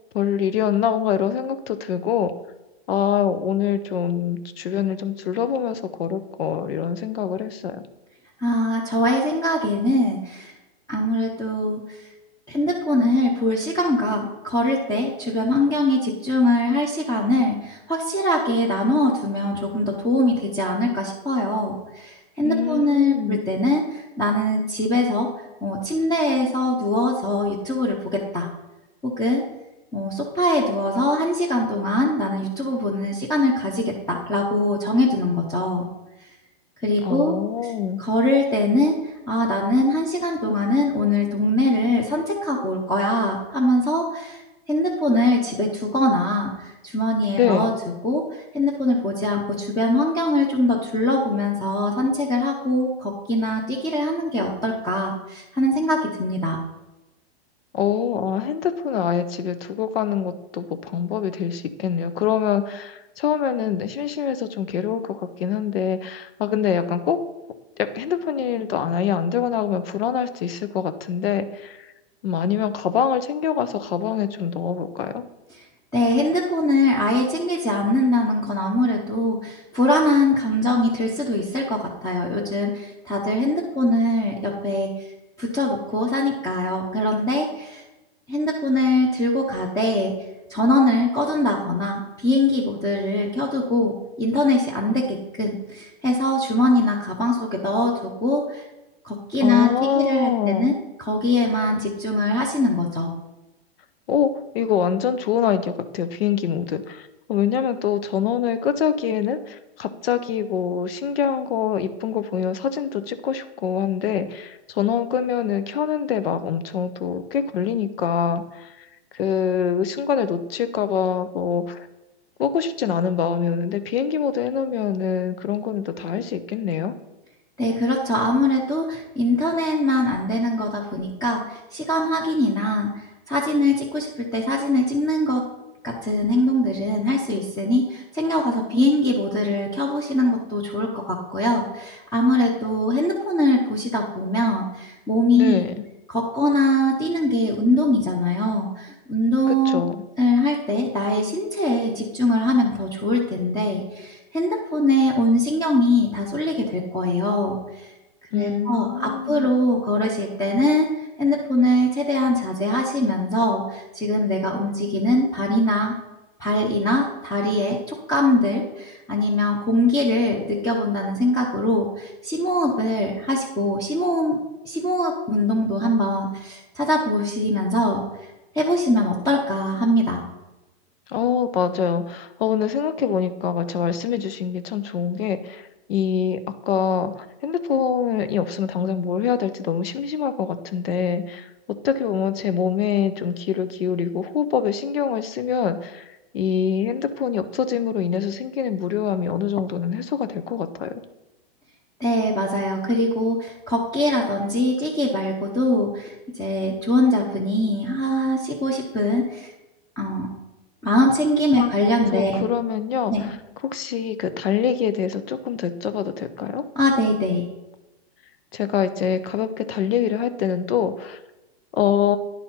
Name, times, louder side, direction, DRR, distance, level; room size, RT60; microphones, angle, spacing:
voice 1, 0.1-2.3 2.9-7.8 22.4-23.4 37.0-38.0 47.3-47.8 57.7-67.2 67.8-71.8 72.2-75.2 99.4-100.7 104.1-104.3 104.5-118.7 119.1-121.9 122.4-126.9 145.4-145.7 149.5-150.0 158.3-159.5 181.1-186.4 186.7-191.5 191.8-201.0 211.6-211.7 212.1-213.1 213.6-216.6 218.5-221.2 221.7-222.2, left 8 dB, 70° left, 12 dB, 0.8 m, -24 dB
voice 2, 8.4-10.5 10.9-12.0 12.5-25.3 25.6-28.5 29.0-29.4 29.9-35.9 36.8-37.4 37.6-37.7 38.0-44.4 44.7-47.7 48.0-48.2 48.5-56.6 75.9-84.9 85.4-87.8 88.3-90.1 90.5-98.6 99.0-103.1 127.6-135.4 135.8-145.7 146.1-149.8 150.2-157.9 158.3-160.9 161.2-165.9 166.4-174.4 174.6-178.0 178.5-180.2 202.0-209.5 210.0-210.3 210.8-212.4 213.1-213.3 216.8-217.4, left 1 dB, 10° left, -1 dB, 0.8 m, -22 dB
10.5 x 4.2 x 4.2 m, 1.0 s
hypercardioid pair, 135°, 31 cm